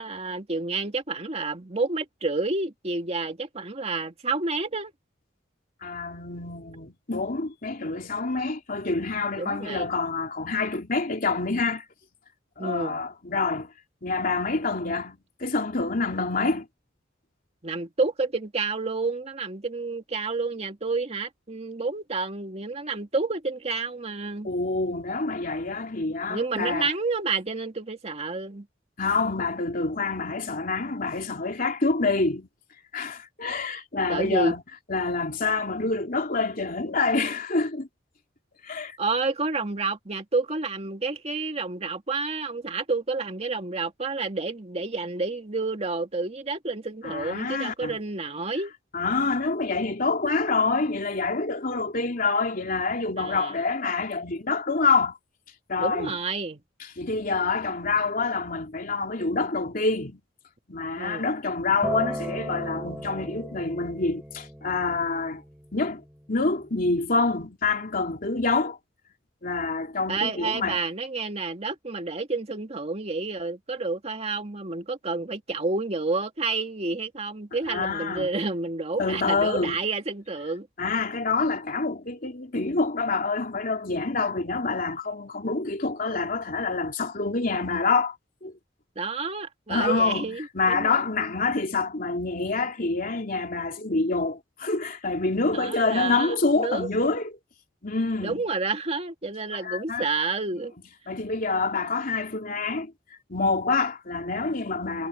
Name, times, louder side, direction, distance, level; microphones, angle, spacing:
voice 1, 0.0-4.9 9.4-9.9 12.6-13.0 17.6-24.5 26.3-28.7 34.1-34.5 39.0-48.7 53.2-53.6 55.8-56.6 61.0-61.3 70.1-80.7 89.0-91.0 95.5-96.9 98.2-100.7, right 3 dB, 35° right, 2.1 m, -29 dB
voice 2, 5.8-11.8 12.6-13.7 14.0-16.7 24.4-26.9 29.0-32.5 32.9-34.6 34.9-37.9 38.6-39.0 47.0-48.0 48.9-55.2 55.7-56.2 56.8-60.2 60.7-65.4 65.7-66.0 66.3-68.8 69.4-70.8 77.7-78.3 79.0-79.8 80.8-88.2 88.4-88.5 89.7-97.3 97.8-98.4 99.5-100.1 101.1-102.9 103.3-105.1, left 3 dB, 50° left, 3.1 m, -27 dB
Acoustic guitar, 61.8-66.1 67.0-67.1, right 1 dB, 10° right, 6.1 m, -36 dB
head